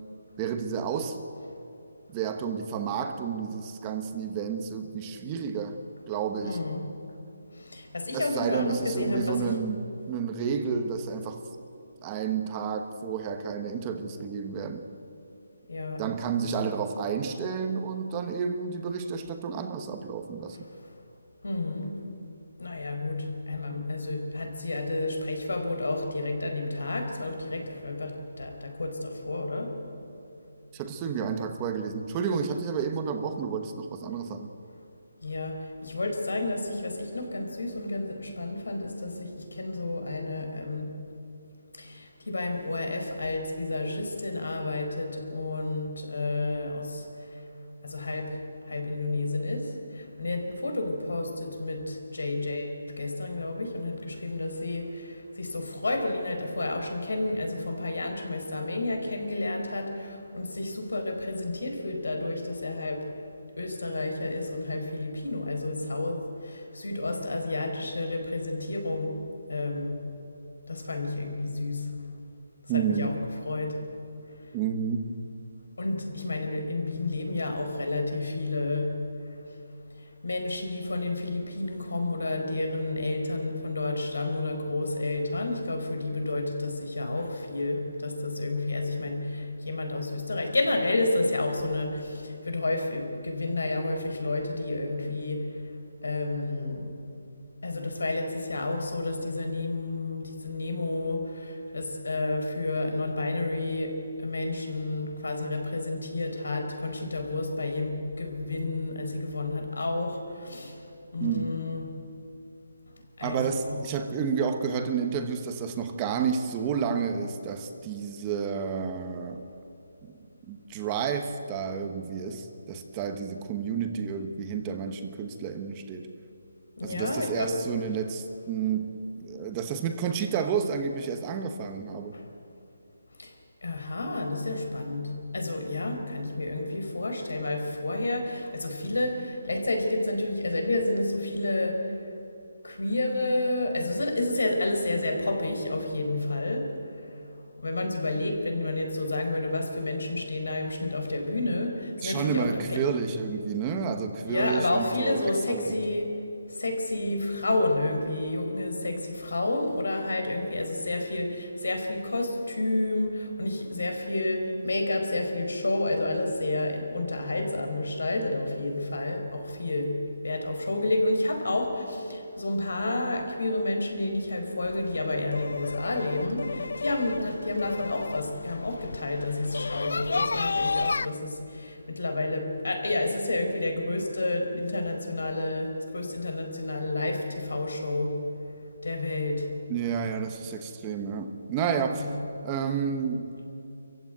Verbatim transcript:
wäre diese Auswertung, die Vermarktung dieses ganzen Events irgendwie schwieriger, glaube ich. Mhm. Es sei denn, es ist irgendwie so eine, eine Regel, dass einfach einen Tag vorher keine Interviews gegeben werden. Ja. Dann kann sich alle darauf einstellen und dann eben die Berichterstattung anders ablaufen lassen. Mhm. Naja, gut. Also hat sie ja das Sprechverbot auch direkt an dem Tag? Das war doch direkt da, da kurz davor, oder? Ich hatte es irgendwie einen Tag vorher gelesen. Entschuldigung, ich habe dich aber eben unterbrochen. Du wolltest noch was anderes sagen. Ja, ich wollte sagen, dass ich, was ich noch ganz süß und ganz spannend fand, ist, dass ich, ich kenne so eine, ähm, die beim O R F als Visagistin arbeitet und äh, aus, also halb, halb Indonesien ist. Und er hat ein Foto gepostet mit J J gestern, glaube ich, und hat geschrieben, dass sie sich so freut und ihn halt vorher auch schon kennen, also vor ein paar Jahren schon bei Starmania kennengelernt hat und sich super repräsentiert fühlt dadurch, dass er halb Österreicher ist und halb Filipino, also South, südostasiatische Repräsentierung. Ähm, das fand ich irgendwie süß. Das hat mich auch gefreut. Mhm. Und ich meine, in Wien leben ja auch relativ viele Menschen, die von den Philippinen kommen oder deren Eltern von dort stammen oder Großeltern. Ich glaube, für die bedeutet das sicher auch viel, dass das irgendwie, also ich meine, jemand aus Österreich, generell ist das ja auch so eine, wird häufig, gewinnen da ja häufig Leute, die irgendwie, ähm, also das war letztes Jahr auch so, dass dieser Nemo, diese Nemo, das äh, für Non-Binary Menschen quasi repräsentiert hat, Conchita Wurst bei ihrem Gewinn, als sie gewonnen hat, auch. Mhm. Aber das, ich habe irgendwie auch gehört in Interviews, dass das noch gar nicht so lange ist, dass diese Drive da irgendwie ist, dass da diese Community irgendwie hinter manchen KünstlerInnen steht. Also ja, dass das erst so in den letzten, dass das mit Conchita Wurst angeblich erst angefangen habe. Aha, das ist ja spannend. Also ja, kann ich mir irgendwie vorstellen, weil vorher, also viele, gleichzeitig gibt es natürlich, also entweder sind es so viele queere, also es ist ja alles sehr, sehr poppig auf jeden Fall. Und wenn man es überlegt, wenn man jetzt so sagen würde, was für Menschen stehen da im Schnitt auf der Bühne. Schon immer quirlig irgendwie, ne? Also quirlig ja, aber auch viele so sexy, sexy Frauen irgendwie, junge, sexy Frauen oder halt irgendwie, also sehr viel, sehr viel Kostüm und nicht sehr viel Make-up, sehr viel Show, also alles sehr unterhaltsam gestaltet auf jeden Fall, auch viel Wert auf Show gelegt. Und ich habe auch so ein paar queere Menschen, denen ich halt folge, die aber eher in den U S A leben, die haben, die haben davon auch was, die haben auch geteilt, dass sie es schauen. Und das fand ich auch, dass es mittlerweile, äh, ja, es ist ja irgendwie der größte internationale, das größte internationale Live-T V-Show der Welt. Ja, ja, das ist extrem, ja. Naja, ähm,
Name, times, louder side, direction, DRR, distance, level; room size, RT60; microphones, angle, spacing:
voice 1, 0.4-1.2 2.1-5.8 6.1-6.6 8.1-11.5 12.0-14.9 16.0-20.6 30.7-34.5 72.7-73.2 74.5-75.1 111.2-111.4 113.2-119.4 120.0-120.1 120.5-126.1 126.8-128.9 129.2-132.2 152.0-155.8 189.7-192.1 192.4-193.3, right 6 dB, 15° right, 7 dB, 1.1 m, -30 dB
voice 2, 6.4-6.9 7.5-9.5 15.7-16.0 21.4-22.0 22.6-29.8 35.2-41.0 41.7-47.4 47.8-63.1 63.6-69.2 69.5-70.1 70.7-72.0 72.7-73.1 73.4-73.9 75.8-79.1 80.0-95.7 96.0-97.0 97.6-110.9 111.1-112.1 113.2-113.8 126.8-127.6 132.1-132.2 133.2-133.3 133.6-141.9 142.6-147.2 147.6-152.8 154.3-156.2 156.5-188.4 188.8-189.6 191.9-192.4, left 2 dB, 90° left, 4 dB, 4.8 m, -30 dB
sound 1, 174.6-181.1, left 4 dB, 70° left, 0.5 m, -32 dB
25.0 x 15.5 x 9.3 m, 2.8 s
hypercardioid pair, 170°, 0 cm